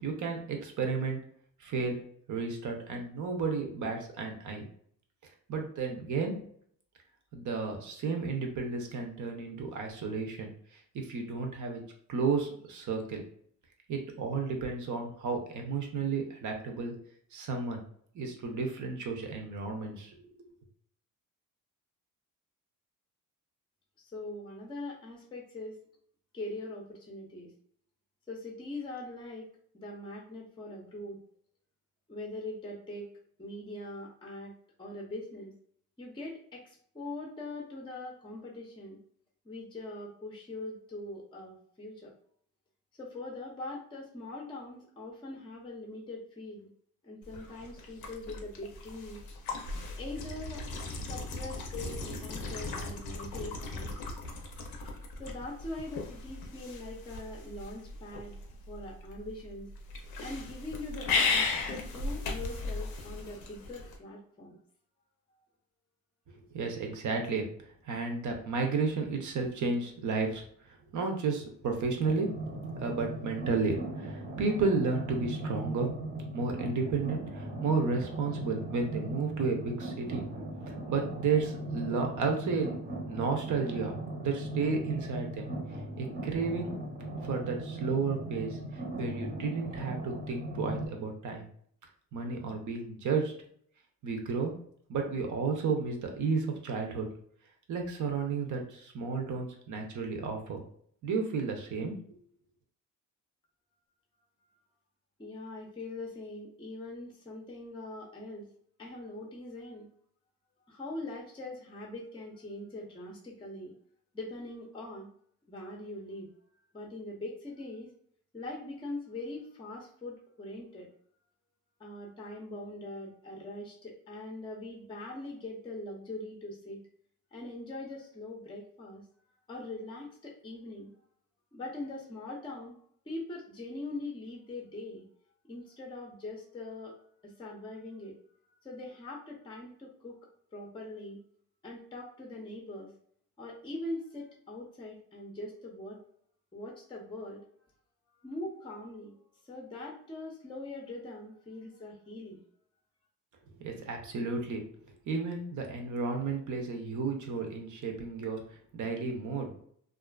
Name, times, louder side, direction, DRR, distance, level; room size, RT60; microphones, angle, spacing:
voice 1, 0.0-1.2 1.6-2.0 2.3-4.7 5.5-6.4 7.3-11.8 12.1-13.2 13.9-16.9 17.3-17.8 18.1-20.3 66.5-67.5 67.8-70.4 70.9-72.3 72.8-75.9 76.3-80.2 80.9-82.7 83.0-84.0 84.2-85.5 86.0-86.7 87.2-88.6 89.0-91.4 92.1-93.3 94.0-94.5 94.9-97.1 97.7-100.6 101.0-101.9 153.6-154.6 155.1-158.4 158.7-159.5, right 4 dB, 55° right, 3 dB, 0.6 m, -32 dB
voice 2, 24.0-25.8 26.3-27.5 28.3-31.2 32.1-33.1 33.4-34.5 34.8-35.5 36.0-39.0 39.4-42.1 43.0-46.7 47.0-49.3 50.0-50.6 51.1-53.9 55.2-58.4 58.7-59.7 60.2-64.6 105.2-108.5 108.8-109.9 110.7-113.7 114.1-115.1 115.5-116.3 116.7-117.9 118.3-120.9 121.8-126.8 127.3-129.0 129.5-130.9 131.5-132.7 133.1-135.1 135.4-138.1 138.6-140.2 140.5-141.2 141.6-142.9 143.4-146.0 146.5-147.4 148.2-149.1 149.4-152.4, left 2 dB, 15° left, -1 dB, 0.5 m, -42 dB
sound 1, 47.2-64.0, left 4 dB, 85° left, 0.6 m, -37 dB
sound 2, 72.0-90.9, right 1 dB, 25° right, 0.7 m, -38 dB
2.4 x 2.4 x 2.2 m, 0.62 s
cardioid pair, 115°, 35 cm